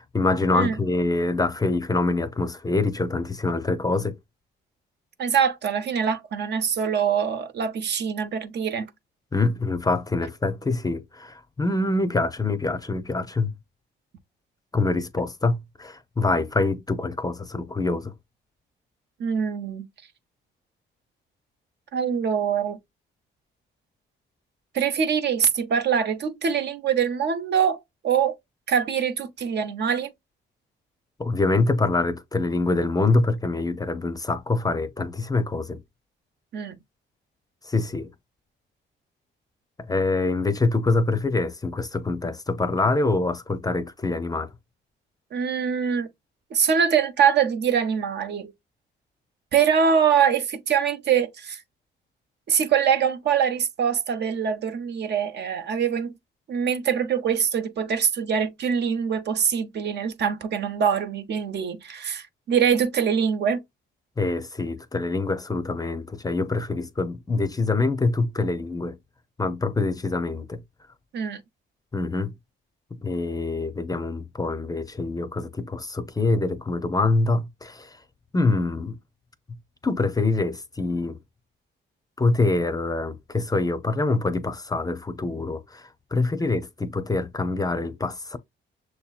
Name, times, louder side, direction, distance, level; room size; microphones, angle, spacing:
voice 1, 0.0-4.2 9.3-13.5 14.7-18.1 31.2-35.8 37.7-38.1 39.9-44.5 64.2-69.0 69.4-70.6 71.9-72.3 73.0-77.9 78.3-79.0 79.8-81.1 82.2-88.4, left 3 dB, 20° left, 0.6 m, -25 dB
voice 2, 5.2-8.9 19.2-19.9 21.9-22.8 24.7-27.8 28.0-28.3 28.7-30.1 36.5-36.8 45.3-46.1 46.5-48.5 49.5-51.6 52.5-56.1 56.5-63.6 71.1-71.4, right 7 dB, 60° right, 0.8 m, -23 dB
6.3 x 2.8 x 2.4 m
cardioid pair, 90°, 20 cm